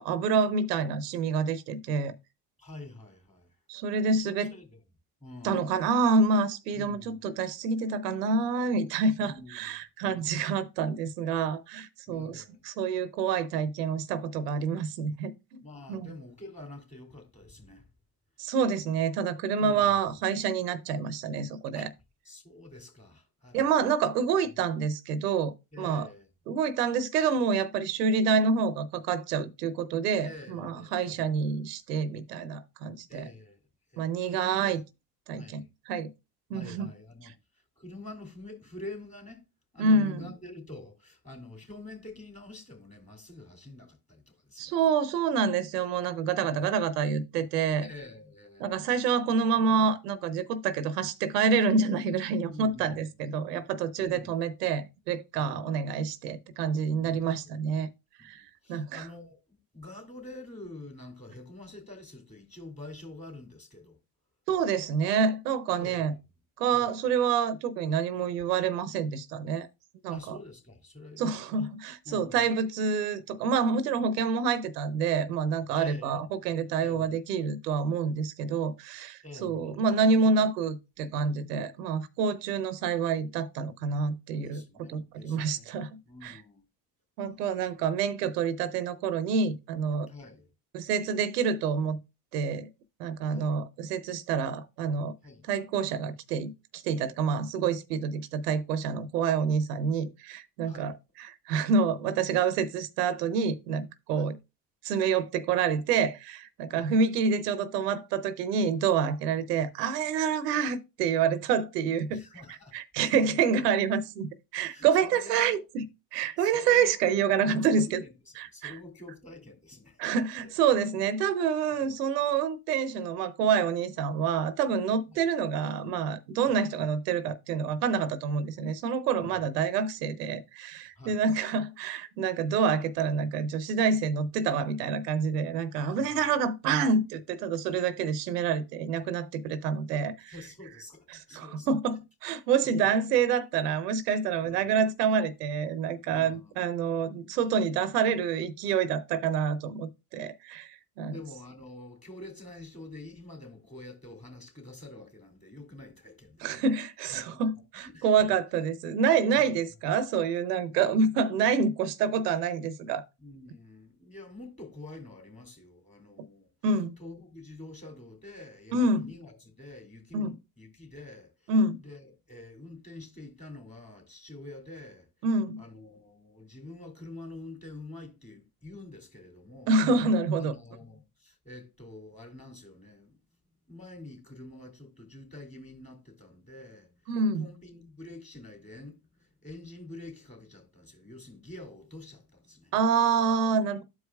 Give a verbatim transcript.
油みたいなシミができてて、はいはいはい。それで滑っそれで、うたのかん。な、まあ、スピードもちょっうん。と出し過ぎてたかな、みたいなうん。感じがあったんですが、そう、そええ。そういう怖い体験をしたことがありますね。まあ、うん。でも、お怪我なくてよかったですね。そうですね。ただ車うん。は廃車になっちゃいましたね、そこで。あ、そうですか。あいや、ら。まあ、なんか動いたんですけど、まあ、ええ動いたんですけども、やっぱり修理代の方がかかっちゃうっていうことえで、まあ、廃車えにしてみたいな感じえで、ええまあ、ええ車の、苦い体験。はい。はい。うん。はいはい。あの、車のフメフレームがね、あの、歪んでると、あの、表面的に直してもね、まっすぐ走んなかったりとかですね。そう、そうなんですよ。もうなんかガタガタガタガタ言ってて、えなんか最初はこのまま、なんか事故ったけど走って帰れるんじゃないぐらいにえう思ったんですん。けど、やっぱ途中で止うん。めて、レッカーお願いしてって感じになりましたね。なんか、あの、ガードレールなんかへこませたりすると一応賠償があるんですけど、そうですね。なんかね、ええが、そええれは特に何も言われませんでしたね。なんあ、そか、うですか。それはそう、よかった。うそう、対ん。物とか、まあもちろん保険も入ってたんで、まあなんかあれば保え険で対応がでええきるとは思うんですけど、えそう、まあえ何もなくって感じで、まあ不幸中の幸いだったのかなっていですね。うことがありですね。ました。うん。本当はなんか免許取り立ての頃に、あの、はい。右折できると思って、なんかあはい。の、右折したら、あの、はい。対向車が来て、来ていたとか、まあ、すごいスピードで来た対向車の怖いお兄さんに、なんか、はい。あの、私が右折した後に、なんかこう、はい。詰め寄ってこられて、なんか踏切でちょうど止まった時にドア開けられて、危ねえだろうがって言われたっていう経験がありますね。ごめんなさそれも、いって、ごめんなさいしか言いようがなかっ恐怖体たですけど。験ですね。それも恐怖体験ですね。そうですね。多分、その運転手の、まあ、怖いお兄さんは、多分乗ってるのが、まあ、どんな人が乗ってるかっていうのは分かんなかったと思うんですよね。その頃まだ大学生で、で、なんか、はい。なんかドア開けたらなんか女子大生乗ってたわみたいな感じで、なんか危ねえだろうがバーンって言って、ただそれだけで締められていなくなってくれたので、そうですか。それはそうですか。もし男性だったら、もしかしたら胸ぐらつかまれて、なんか、うん。あの、外に出される勢いだったかなと思って、あのでも、あの、強烈な印象で今でもこうやってお話しくださるわけなんで、良くない体験ですね。そう、怖かったです。ない、ないですかそういうなんか、まあ、ないに越したことはないんですが。うん、いや、もっと怖いのありますよ。あの、うん、東北自動車道で、やはりうん、にがつで雪の、うん、雪で、うん、で、えー運転していたのが父親で、うん。あの、自分は車の運転うまいって言うんですけれども、なるほあど。の、えっと、あれなんですよね。前に車がちょっと渋滞気味になってたんで、うん。ポンピングブレーキしないでエン、エンジンブレーキかけちゃったんですよ。要するにギアを落としちゃったんですね。あー、なる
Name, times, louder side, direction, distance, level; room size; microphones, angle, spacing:
voice 1, 0.0-2.1 3.7-4.5 5.4-15.6 15.9-16.1 18.4-21.9 23.5-26.1 26.5-33.3 34.0-34.8 35.3-35.6 35.9-36.1 36.5-36.9 39.8-40.3 44.6-47.9 48.6-57.9 58.2-58.4 58.7-59.0 64.5-66.1 66.6-69.7 70.0-70.4 71.2-84.6 84.9-86.4 87.2-90.1 90.7-92.0 92.3-92.7 93.0-95.1 95.5-100.9 101.2-104.4 104.8-112.2 112.5-115.9 116.1-118.0 118.4-118.8 120.0-140.3 141.1-151.2 156.4-163.0 166.6-166.9 168.7-169.1 170.1-170.3 171.5-171.8 175.2-175.6 179.7-180.5 187.1-187.5 192.7-193.8, right 5 dB, 85° right, 0.7 m, -27 dB
voice 2, 2.6-3.5 4.2-4.8 5.2-5.7 6.7-7.3 9.2-9.7 10.0-10.5 12.1-12.6 15.6-17.9 19.6-20.0 21.7-21.9 22.2-23.8 25.7-26.3 30.2-31.4 33.1-33.6 33.9-34.8 35.3-35.7 36.5-37.4 37.8-39.4 39.7-44.7 46.4-46.7 47.8-48.8 52.4-53.1 54.0-54.5 55.3-56.0 57.0-57.6 58.2-64.0 65.7-66.2 66.7-67.0 70.1-71.2 71.5-71.6 72.0-72.5 75.7-76.3 76.8-77.2 79.2-79.9 84.4-85.7 86.1-86.6 87.2-87.5 90.1-90.5 93.2-93.5 95.2-95.5 100.6-100.9 104.1-104.3 106.7-106.9 112.1-112.8 113.1-113.2 114.7-115.6 116.4-120.0 120.4-120.8 121.7-122.0 125.1-125.2 126.5-126.6 129.2-129.5 131.0-131.3 135.8-136.2 140.2-141.7 142.6-143.0 144.4-144.7 146.0-146.6 151.0-156.5 157.1-157.4 157.7-158.2 159.3-159.5 163.2-166.5 167.0-175.1 175.6-179.8 180.4-183.2 183.7-192.7, left 2 dB, 15° left, 2.6 m, -47 dB
12.5 x 4.8 x 2.3 m
hypercardioid pair, 70°, 47 cm